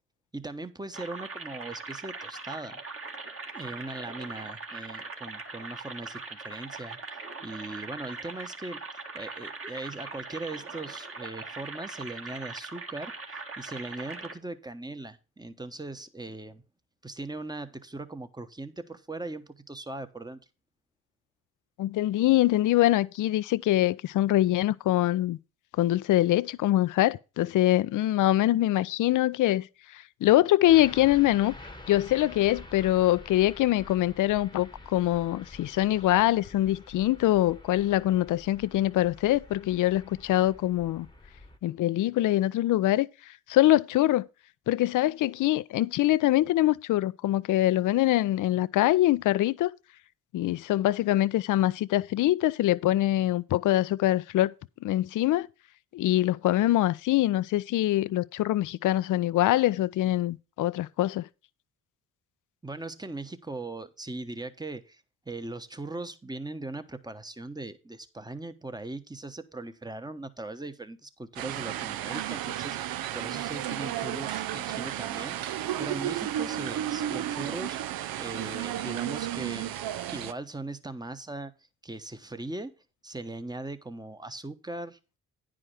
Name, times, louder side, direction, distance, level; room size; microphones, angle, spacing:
voice 1, 0.3-2.8 3.5-8.8 9.1-16.6 17.0-20.4 62.6-75.5 75.8-77.8 78.2-79.7 80.1-81.5 81.8-82.7 83.0-85.2, right 2 dB, 10° right, 1.1 m, -39 dB
sound 1, 0.9-14.3, right 3 dB, 35° right, 1.7 m, -41 dB
voice 2, 21.8-25.4 25.8-29.7 29.9-31.5 31.9-41.1 41.6-44.3 44.7-49.7 50.3-54.5 54.8-55.5 55.9-61.3, left 15 dB, 50° left, 0.5 m, -24 dB
sound 2, 30.7-41.6, left 2 dB, 10° left, 1.1 m, -48 dB
sound 3, 71.4-80.3, right 12 dB, 60° right, 0.7 m, -33 dB
9.8 x 5.0 x 5.6 m
hypercardioid pair, 50°, 39 cm